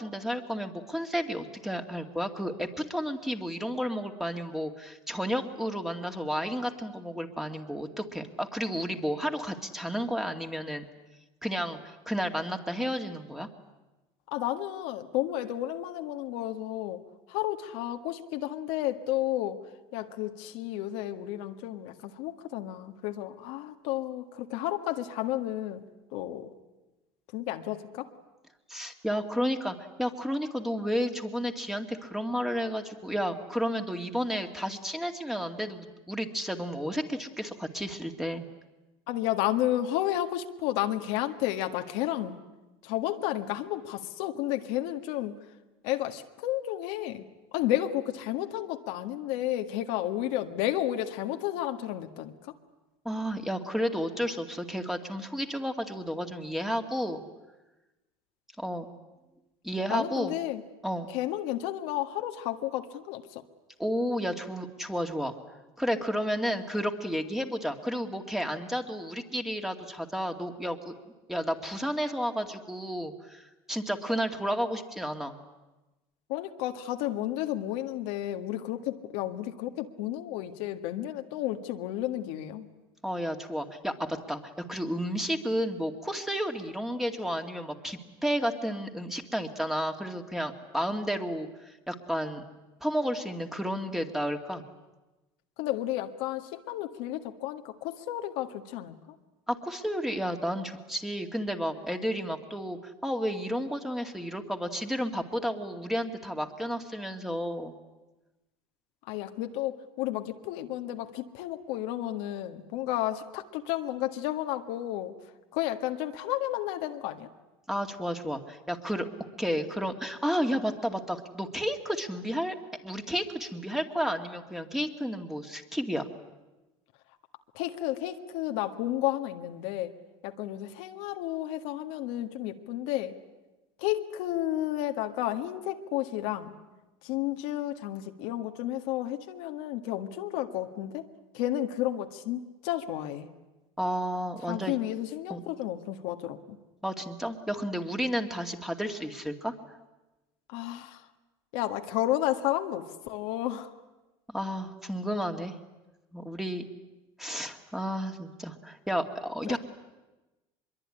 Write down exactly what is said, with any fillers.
데서 할 거면 뭐 컨셉이 어떻게 할 할 거야? 그 애프터눈 티 뭐 이런 걸 먹을 거 아니면 뭐 저녁으로 만나서 와인 같은 거 먹을 거 아니면 뭐 어떡해? 아, 그리고 우리 뭐 하루 같이 자는 거야? 아니면은 그냥 그날 만났다 헤어지는 거야? 아, 나는 너무 애들 오랜만에 보는 거여서 하루 자고 싶기도 한데 또, 야, 그 지 요새 우리랑 좀 약간 서먹하잖아. 그래서, 아, 또 그렇게 하루까지 자면은 또 분위기 안 좋아질까? 야, 그러니까, 야, 그러니까 너 왜 저번에 지한테 그런 말을 해가지고, 야, 그러면 너 이번에 다시 친해지면 안 돼? 너- 우리 진짜 너무 어색해 죽겠어, 같이 있을 때. 아니, 야, 나는 화해하고 싶어. 나는 걔한테, 야, 나 걔랑 저번 달인가 한 번 봤어. 근데 걔는 좀 애가 시큰둥해. 아니, 내가 그렇게 잘못한 것도 아닌데, 걔가 오히려, 내가 오히려 잘못한 사람처럼 됐다니까? 아, 야, 그래도 어쩔 수 없어. 걔가 좀 속이 좁아가지고 너가 좀 이해하고, 어, 나는 이해하고, 근데 어, 걔만 괜찮으면 하루 자고 가도 상관없어. 오, 야, 조, 좋아, 좋아. 그래, 그러면은 그렇게 얘기해보자. 그리고 뭐 걔 안 자도 우리끼리라도 자자. 너, 야, 그, 야, 나 부산에서 와가지고 진짜 그날 돌아가고 싶진 않아. 그러니까 다들 먼 데서 모이는데, 우리 그렇게, 보- 야, 우리 그렇게 보는 거 이제 몇 년에 또 올지 모르는 기회야. 어, 야, 좋아. 야, 아, 맞다. 야, 그리고 음식은 뭐 코스 요리 이런 게 좋아? 아니면 막 뷔페 같은 음식당 있잖아. 그래서 그냥 마음대로 약간 퍼먹을 수 있는 그런 게 나을까? 근데 우리 약간 시간도 길게 잡고 하니까 코스 요리가 좋지 않을까? 아, 코스 요리, 야, 난 좋지. 근데 막 애들이 막 또, 아, 왜 이런 거 정했어? 이럴까 봐. 지들은 바쁘다고 우리한테 다 맡겨놨으면서. 아, 야, 근데 또 우리 막 예쁘게 입었는데 막 뷔페 먹고 이러면은 뭔가 식탁도 좀 뭔가 지저분하고 그거 약간 좀 편하게 만나야 되는 거 아니야? 아, 좋아, 좋아. 야, 그, 오케이. 그럼, 아, 야, 맞다, 맞다. 너 케이크 준비할, 우리 케이크 준비할 거야? 아니면 그냥 케이크는 뭐 스킵이야? 케이크, 케이크 나 본 거 하나 있는데 약간 요새 생화로 해서 하면은 좀 예쁜데 케이크에다가 흰색 꽃이랑 진주 장식 이런 거 좀 해서 해주면은 걔 엄청 좋아할 것 같은데? 걔는 그런 거 진짜 좋아해. 아, 완전, 자기 위해서 신경 어. 써주면 엄청 좋아하더라고. 아, 진짜? 야, 근데 우리는 다시 받을 수 있을까? 아, 야, 나 결혼할 사람도 없어. 아, 궁금하네. 우리, 아, 진짜. 야, 어, 야,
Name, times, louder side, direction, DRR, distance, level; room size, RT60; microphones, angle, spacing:
voice 1, 0.0-10.9 11.4-13.5 28.7-38.5 53.0-57.2 58.6-58.9 59.6-60.3 60.8-61.1 63.8-65.3 65.8-70.9 71.3-75.3 83.0-84.4 84.7-92.4 92.8-94.6 99.5-107.8 117.7-119.1 119.4-122.5 122.8-126.1 143.8-144.8 145.3-145.4 146.8-149.5 154.3-155.5 156.1-156.7 157.2-159.6, equal, 5° right, 5 dB, 2.3 m, -32 dB
voice 2, 14.3-17.0 17.3-19.6 19.9-25.8 26.1-26.5 27.3-28.1 39.1-42.4 42.8-45.4 45.8-47.3 47.5-52.3 59.9-60.6 61.1-63.4 76.3-82.7 95.6-99.0 109.1-115.1 115.5-117.3 127.5-129.9 130.2-133.2 133.8-136.5 137.0-141.0 141.3-143.3 144.5-146.6 150.5-151.1 151.5-153.7 159.4-159.6, left 13 dB, 75° left, 5 dB, 1.7 m, -32 dB
24.0 x 22.5 x 9.9 m, 1.1 s
supercardioid pair, 110°, 13 cm